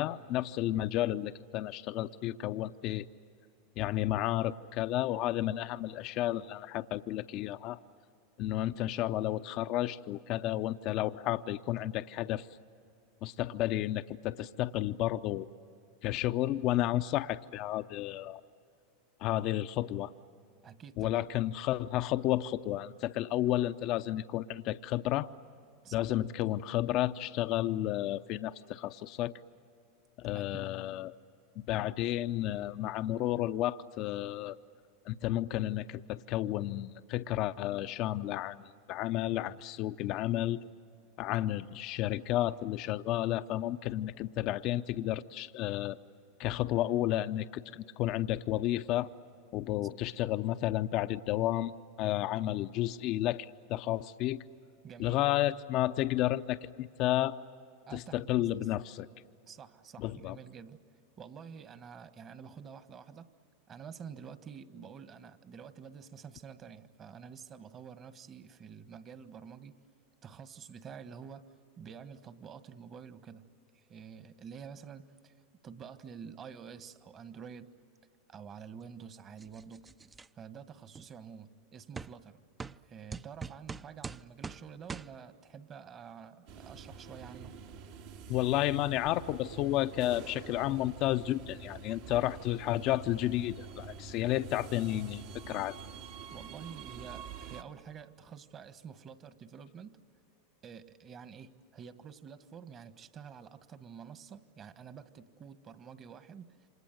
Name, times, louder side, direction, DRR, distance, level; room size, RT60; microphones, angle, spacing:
voice 1, 0.0-3.1 3.8-7.8 8.4-12.5 13.2-15.5 16.0-18.4 19.2-20.1 21.0-25.3 25.9-29.3 30.2-31.1 31.7-34.6 35.1-40.6 41.2-46.0 46.4-49.1 49.5-51.7 52.0-54.4 55.0-57.4 57.9-59.1 60.0-60.4 88.3-95.8, left 14 dB, 50° left, 11 dB, 0.7 m, -32 dB
voice 2, 20.6-21.3 25.8-26.1 30.3-30.7 54.8-55.4 57.9-58.6 59.5-60.8 61.2-63.3 63.7-69.8 70.2-71.4 71.8-73.5 73.7-77.8 78.3-79.9 80.4-82.4 82.8-87.6 96.3-100.0 100.6-106.7, right 7 dB, 35° right, 11 dB, 1.5 m, -49 dB
sound 1, 79.4-80.3 80.9-81.1 82.0-82.1 82.6-82.8 83.1-84.6 84.9-85.1, right 5 dB, 20° right, 0.6 m, -42 dB
sound 2, 86.5-97.6, right 6 dB, 70° right, 1.9 m, -47 dB
29.0 x 26.0 x 7.9 m, 2.5 s
hypercardioid pair, 105°, 0 cm